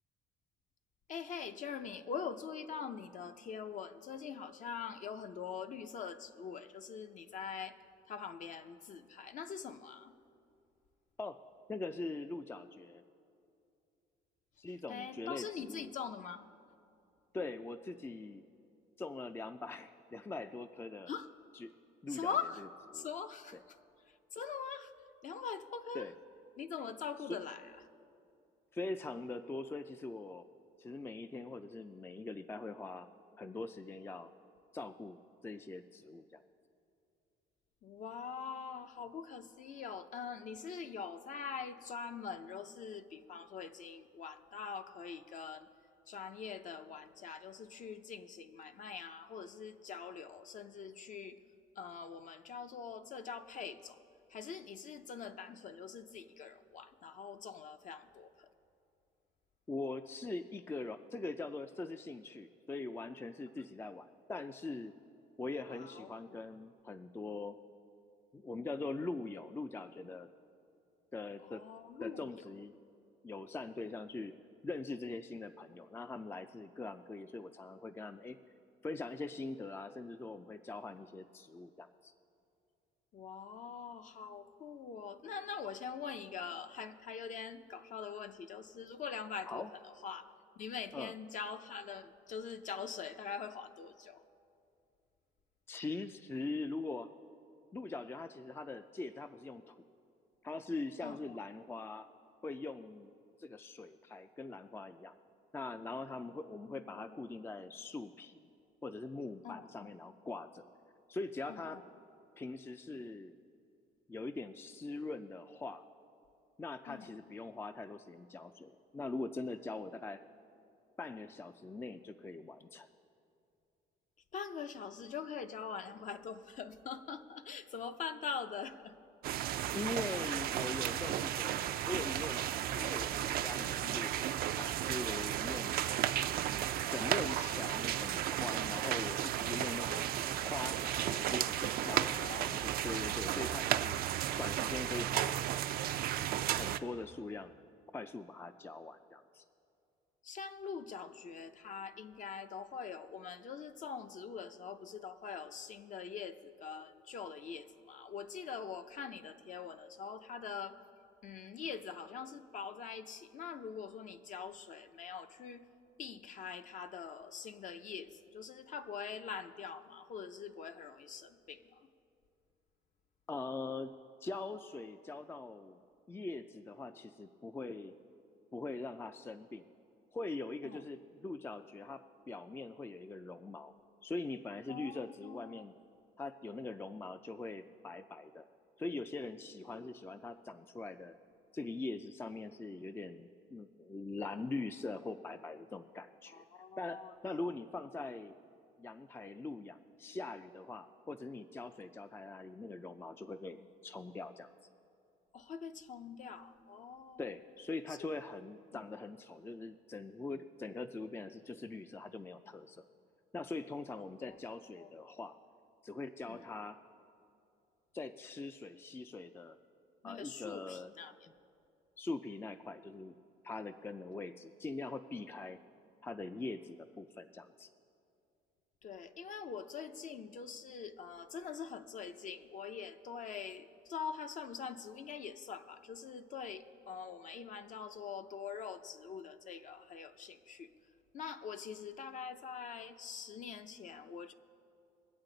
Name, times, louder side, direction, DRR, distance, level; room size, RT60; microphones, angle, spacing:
voice 1, 1.1-10.1 14.9-16.5 21.1-21.3 22.1-22.6 22.9-23.8 24.1-24.9 25.2-26.1 26.6-27.8 37.8-45.7 46.1-51.4 51.8-54.0 54.3-58.5 65.7-66.4 71.4-72.4 83.1-94.2 101.0-101.4 106.6-107.2 109.4-109.9 111.5-111.8 116.9-117.2 124.3-129.0 133.8-134.3 135.9-136.5 136.9-137.2 140.9-141.3 142.1-143.0 150.2-160.8 161.2-165.7 166.0-171.9 180.6-180.8 184.7-185.6 189.7-189.8 196.3-197.4 205.3-207.4 207.9-208.0 208.7-208.8 214.3-214.4 214.8-214.9 216.3-216.5 220.0-221.1 228.8-240.7 241.1-244.3, left 6 dB, 50° left, 9 dB, 0.6 m, -44 dB
voice 2, 11.7-13.0 14.6-15.9 17.3-18.4 19.0-21.1 21.5-21.7 22.0-22.3 22.9-23.1 25.9-26.1 27.3-27.4 28.7-30.5 30.8-33.1 33.4-34.3 34.7-36.4 59.7-64.9 65.4-67.6 68.3-70.3 71.1-71.6 72.0-72.7 73.2-74.3 74.6-78.4 78.8-82.1 89.5-89.7 90.9-91.1 95.7-97.1 97.7-99.8 100.4-102.1 102.4-103.1 103.4-105.1 105.5-108.4 108.8-110.6 111.1-111.8 112.3-113.3 114.1-115.8 116.6-120.2 121.0-122.9 129.7-136.0 136.9-140.1 140.4-145.4 146.5-147.5 147.9-149.4 173.3-173.9 174.2-175.8 176.1-177.9 178.5-179.6 180.1-183.7 184.0-185.7 186.2-188.5 188.8-191.2 191.5-196.4 196.8-198.3 198.8-204.5 207.2-212.8 213.3-215.4 215.8-216.8 217.9-219.6 220.0-220.9 222.0-223.2 223.4-225.6 226.0-227.7, left 3 dB, 15° left, 10 dB, 0.4 m, -42 dB
sound 1, 129.2-146.8, right 11 dB, 60° right, 0.5 m, -34 dB
22.0 x 8.1 x 3.9 m, 2.5 s
cardioid pair, 110°, 17 cm